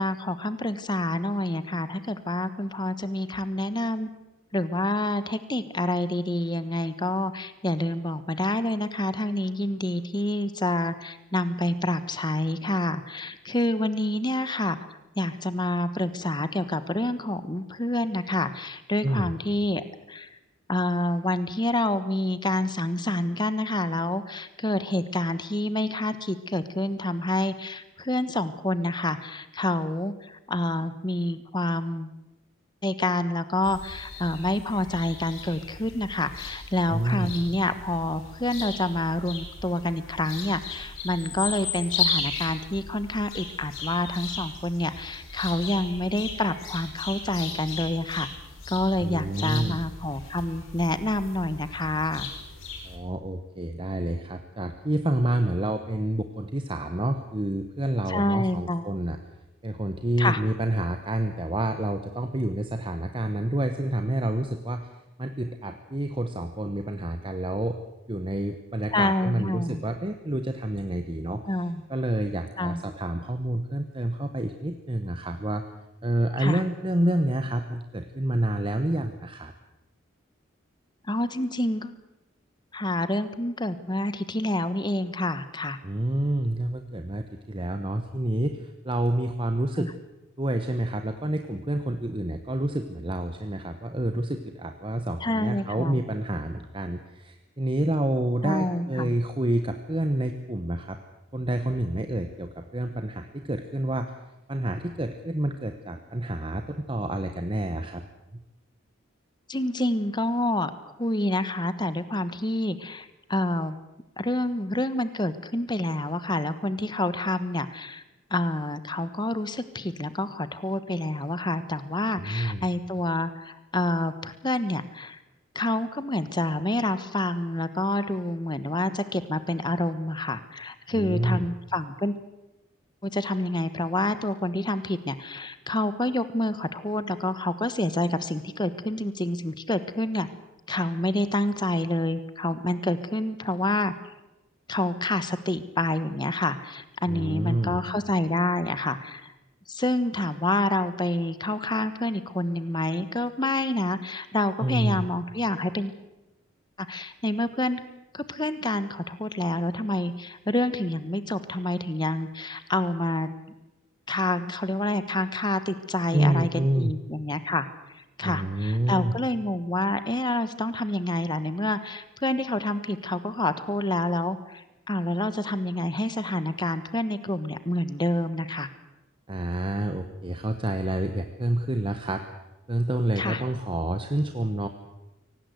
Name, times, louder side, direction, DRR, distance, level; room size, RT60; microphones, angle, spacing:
voice 1, 0.0-4.1 4.5-20.4 20.7-32.2 32.8-48.3 48.7-52.3 58.1-58.9 60.2-60.4 68.9-69.8 71.4-71.8 72.6-72.8 76.4-76.6 81.0-82.0 82.7-85.8 89.8-89.9 95.2-96.0 98.4-99.1 109.5-110.7 111.0-113.8 114.2-118.0 118.3-125.2 125.5-132.1 133.0-140.3 140.7-143.9 144.7-149.3 149.7-155.9 156.9-157.8 158.1-163.3 164.1-167.7 167.9-178.7 183.2-183.4, left 1 dB, 20° left, 13 dB, 1.2 m, -28 dB
sound 1, 33.6-53.0, left 5 dB, 85° left, 5.2 m, -36 dB
voice 2, 36.9-37.4 49.0-49.8 52.8-59.2 59.6-64.9 65.2-67.7 68.1-71.4 71.9-75.6 76.0-79.5 85.8-89.9 90.4-101.0 101.3-104.1 104.5-108.0 122.2-122.7 130.9-131.5 147.1-147.8 154.6-155.1 166.1-166.9 168.2-169.1 179.3-182.2 182.7-184.7, right 1 dB, 25° right, 7 dB, 1.1 m, -28 dB
24.0 x 18.5 x 7.9 m, 1.0 s
head